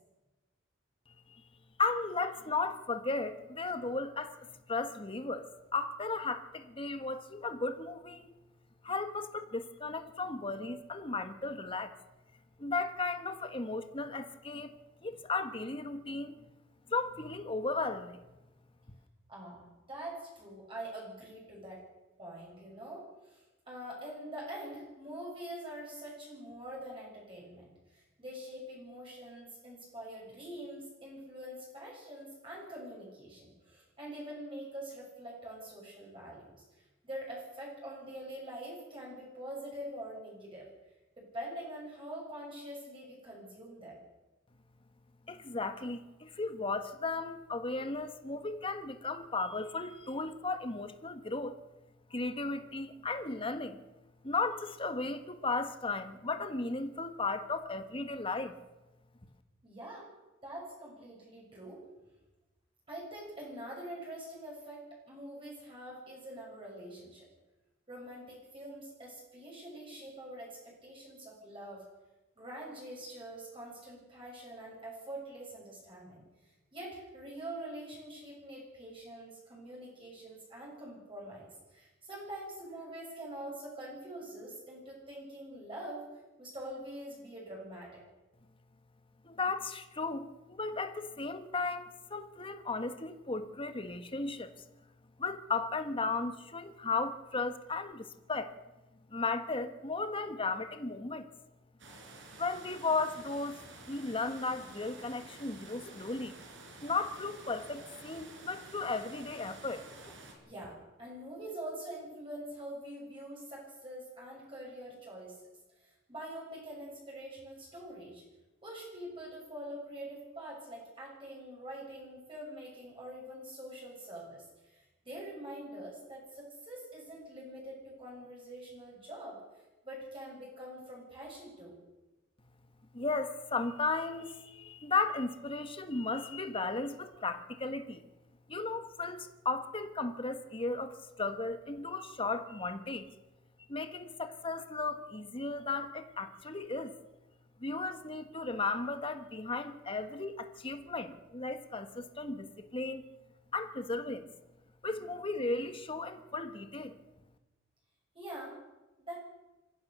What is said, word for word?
And let's not forget their role as stress relievers. After a hectic day, watching a good movie help us to disconnect from worries and mental relax. That kind of emotional escape keeps our daily routine from feeling overwhelming. Ah, that's true. I agree to that point, you know. Uh, in the end, movies are such more than entertainment. They shape emotions, inspire dreams, influence fashions and communication, and even make us reflect on social values. Their effect on daily life can be positive or negative, depending on how consciously we consume them. Exactly. If we watch them, awareness movie can become powerful tool for emotional growth, creativity and learning. Not just a way to pass time, but a meaningful part of everyday life. Yeah, that's completely true. I think another interesting effect movies have is in our relationship. Romantic films especially shape our expectations of love, grand gestures, constant passion, and effortless understanding. Yet, real relationships need patience, communications, and compromise. Sometimes movies can also confuse us into thinking love must always be dramatic. That's true, but at the same time, some film honestly portray relationships with up and downs, showing how trust and respect matter more than dramatic moments. When we watch those, we learn that real connection grows slowly, not through perfect scene, but through everyday effort. Yeah, and movies also influence how we view success and career choices. Biopic and inspirational stories push people to follow creative paths like acting, writing, filmmaking, or even social service. They remind us that success isn't limited to conversational job, but can become from passion too. Yes, sometimes that inspiration must be balanced with practicality. You know, films often compress years of struggle into a short montage, making success look easier than it actually is. Viewers need to remember that behind every achievement lies consistent discipline and perseverance, which movie rarely show in full detail. Yeah, that.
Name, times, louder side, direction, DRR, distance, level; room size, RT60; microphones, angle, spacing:
voice 1, 1.8-8.3 8.8-12.0 12.6-14.7 15.0-16.4 16.9-18.2 45.3-51.6 52.1-53.8 54.2-58.6 89.2-94.5 95.2-98.6 99.1-101.3 102.4-103.6 103.9-106.4 106.8-110.1 132.9-138.0 138.5-143.1 143.7-146.9 147.6-153.0 153.5-154.3 154.8-157.0, left 3 dB, 30° left, 9 dB, 1.5 m, -35 dB
voice 2, 19.3-21.8 22.2-36.6 37.0-40.7 41.2-44.0 59.6-60.1 60.4-61.8 62.9-64.8 65.1-67.2 67.9-71.8 72.4-76.2 76.7-86.0 86.4-88.0 110.5-115.4 115.8-118.2 118.6-131.7 158.1-158.6 159.0-159.1, right 1 dB, 30° right, -4 dB, 6.9 m, -45 dB
sound 1, 101.8-110.3, right 2 dB, 75° right, 5.0 m, -51 dB
27.0 x 15.0 x 6.8 m, 1.1 s
head